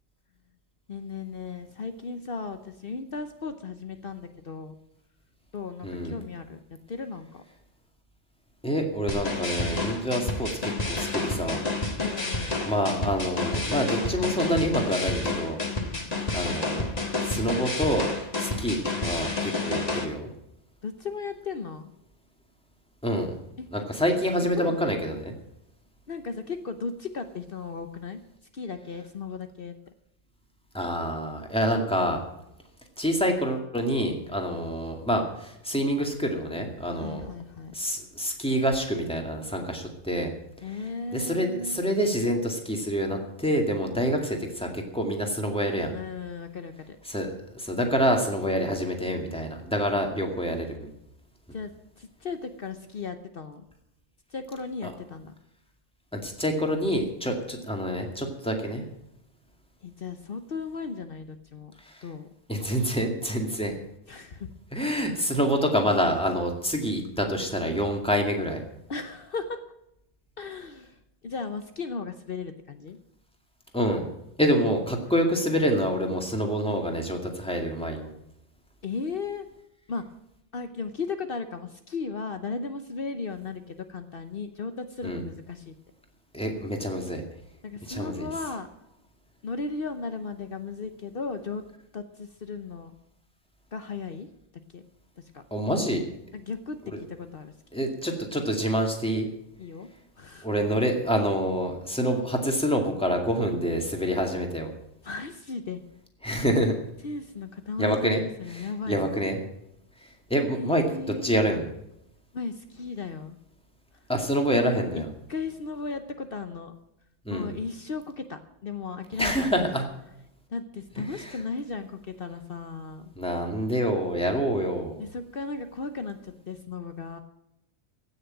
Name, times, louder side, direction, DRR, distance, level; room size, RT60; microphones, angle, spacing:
voice 1, 0.9-4.7 5.5-7.4 10.1-10.3 12.0-12.6 15.8-16.1 20.8-21.9 23.6-23.9 24.6-25.0 26.1-28.2 28.5-29.7 34.4-34.6 37.0-37.7 40.6-41.8 45.9-47.0 51.5-51.7 52.0-53.7 54.3-55.3 59.8-61.7 62.0-62.3 64.1-64.5 64.8-65.0 68.9-69.6 70.4-71.0 71.2-73.0 78.8-79.5 79.9-80.0 80.5-85.7 87.6-88.7 89.4-91.6 91.9-92.9 93.7-94.3 94.7-94.8 95.2-95.4 96.3-97.5 99.6-99.9 100.2-100.5 105.0-105.8 107.0-109.1 110.6-111.3 112.3-113.4 114.5-115.0 115.3-116.7 117.3-119.5 120.5-123.1 125.0-127.2, left 4 dB, 55° left, 8 dB, 1.0 m, -36 dB
voice 2, 5.8-6.2 8.6-11.7 12.7-15.6 16.3-16.9 17.2-18.1 18.4-20.3 23.0-23.4 23.7-25.3 30.7-32.2 33.0-37.3 37.7-40.3 41.1-46.0 47.1-50.9 54.8-54.9 56.1-58.8 61.9-62.0 62.5-63.7 64.7-68.6 73.7-74.1 74.4-78.1 85.0-85.2 86.3-87.2 87.9-88.3 95.5-96.1 96.9-97.0 97.7-99.3 100.4-104.7 106.2-106.7 107.8-108.2 108.5-109.4 110.3-111.7 114.1-115.1 117.3-117.5 119.2-119.9 121.1-121.4 123.2-125.0, equal, 5° left, 2 dB, 2.2 m, -27 dB
sound 1, 9.1-20.0, left 3 dB, 35° left, 1.9 m, -30 dB
16.0 x 6.5 x 9.0 m, 0.81 s
omnidirectional pair, 1.2 m